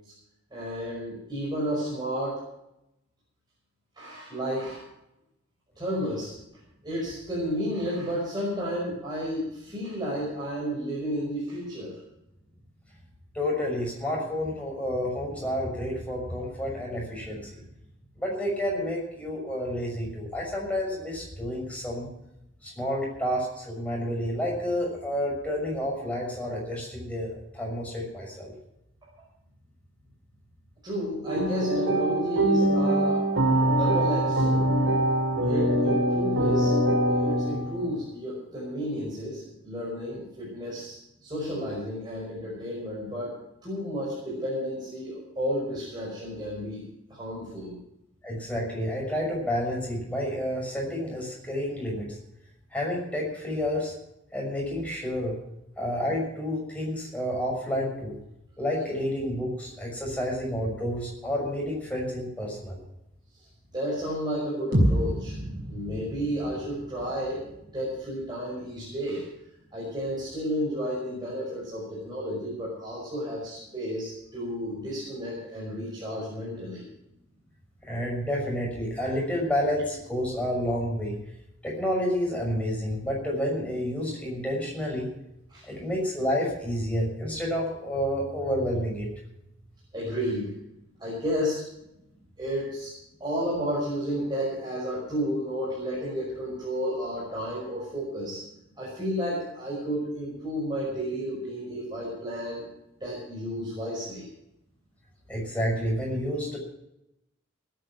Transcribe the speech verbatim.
And even a smart like thermos. It's convenient, but sometimes I feel like I am living in the future. Totally. Smartphone uh, homes are great for comfort and efficiency, but they can make you uh, lazy too. I sometimes miss doing some small tasks manually, like uh, uh, turning off lights or adjusting the thermostat myself. True, I guess technology is a double-edged sword. It improves it improves your conveniences, learning, fitness, socializing, and entertainment, but too much dependency or distraction can be harmful. Exactly. I try to balance it by uh, setting uh, screen limits, having tech free hours, and making sure uh, I do things uh, offline too, like reading books, exercising outdoors, or meeting friends in person. That sounds like a good approach. Maybe I should try tech-free time each day. I can still enjoy the benefits of technology, but also have space to disconnect and recharge mentally. And definitely, a little balance goes a long way. Technology is amazing, but when uh, used intentionally, it makes life easier instead of uh, overwhelming it. Agreed. I guess it's all about using tech as a tool, not letting it control our time or focus. I feel like I could improve my daily routine if I plan tech use wisely. Exactly. When used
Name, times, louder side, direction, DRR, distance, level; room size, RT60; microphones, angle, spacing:
voice 1, 0.5-2.4 4.0-4.8 5.8-6.3 6.8-12.0 30.8-33.3 33.6-34.8 35.4-36.8 37.1-40.9 41.2-46.8 47.1-47.7 63.7-65.3 65.7-67.4 67.7-69.2 69.7-76.8 85.5-85.6 89.9-90.5 91.0-91.6 92.4-92.9 93.2-98.4 98.8-102.7 103.0-104.2, equal, 20° right, -6 dB, 5.6 m, -32 dB
voice 2, 13.3-17.6 18.2-22.1 22.6-28.5 48.2-52.2 52.7-53.9 54.3-55.3 55.8-58.1 58.6-62.8 77.8-81.2 81.6-85.1 85.7-89.1 105.3-106.6, equal, 5° left, -2 dB, 6.4 m, -30 dB
sound 1, 31.3-37.9, right 1 dB, 70° right, 3.0 m, -23 dB
sound 2, 64.7-68.7, equal, 45° right, 5.7 m, -29 dB
19.5 x 9.5 x 6.1 m, 0.84 s
head